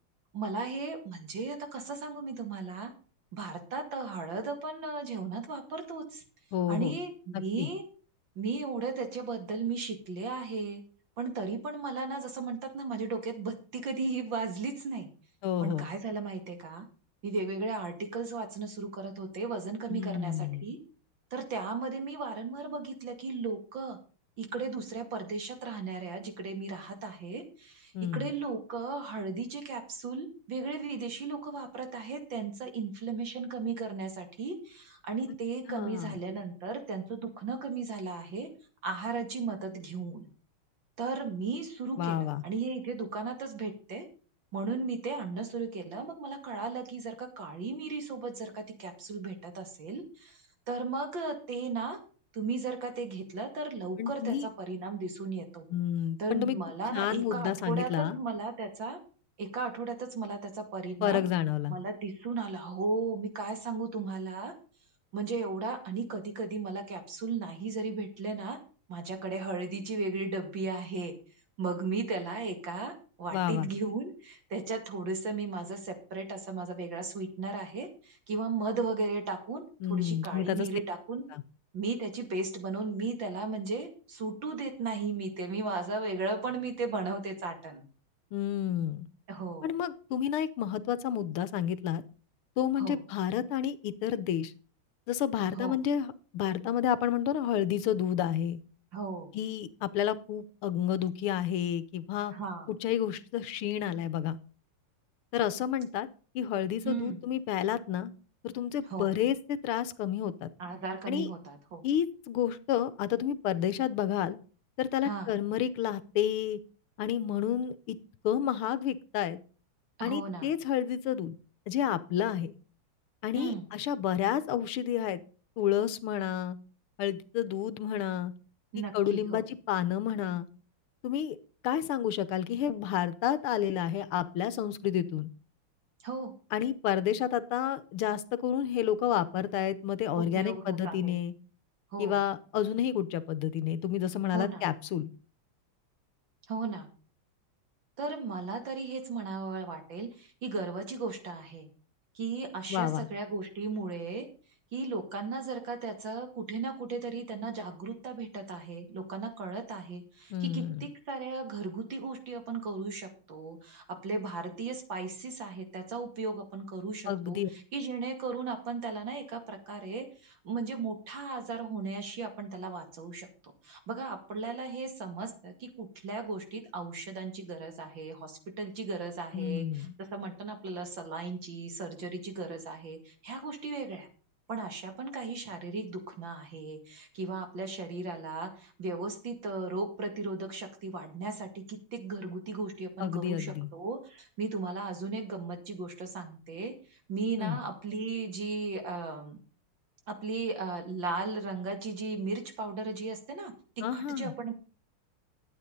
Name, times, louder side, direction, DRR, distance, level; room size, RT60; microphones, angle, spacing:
voice 1, 0.3-2.9 3.3-6.2 6.7-7.8 8.4-10.8 11.2-15.1 15.6-16.9 17.2-20.8 21.3-24.0 24.4-38.5 38.8-40.3 41.0-44.1 44.5-52.0 52.3-55.7 56.2-59.0 59.4-61.2 61.7-64.5 65.1-68.6 68.9-71.1 71.6-72.9 73.2-79.6 79.9-81.2 81.7-87.8 89.3-89.7 92.8-93.0 95.5-95.7 98.9-99.3 102.3-102.7 106.8-107.2 108.9-109.1 110.6-111.9 115.0-115.3 120.0-120.5 123.4-123.7 128.7-129.4 136.0-136.3 140.2-141.2 141.9-142.2 144.3-144.7 146.5-146.9 148.0-151.7 152.1-154.3 154.7-173.3 173.6-184.1 184.5-199.4 200.1-204.5, right 4 dB, 60° right, 6 dB, 3.0 m, -36 dB
voice 2, 6.5-7.0 7.3-7.7 15.4-15.9 19.9-20.7 27.9-28.3 35.7-36.2 42.0-42.4 54.0-54.5 55.7-56.6 56.9-58.2 61.0-61.8 73.3-73.7 79.8-80.7 81.3-81.4 88.3-89.1 89.6-92.0 92.6-94.5 95.1-98.6 99.3-102.3 102.7-104.4 105.3-106.1 106.3-108.1 108.4-110.5 111.1-111.3 111.8-114.4 114.8-116.6 117.0-118.0 118.2-119.4 120.0-121.4 121.7-122.5 123.2-125.2 125.6-126.6 127.0-128.3 128.9-130.5 131.0-131.4 131.6-135.3 136.5-141.3 142.0-145.1 152.7-153.1 160.3-160.9 167.1-167.5 179.3-179.9 193.0-193.7 197.4-197.6 203.8-204.3, left 10 dB, 80° left, 15 dB, 1.7 m, -30 dB
12.5 x 8.6 x 5.3 m, 0.38 s
omnidirectional pair, 2.4 m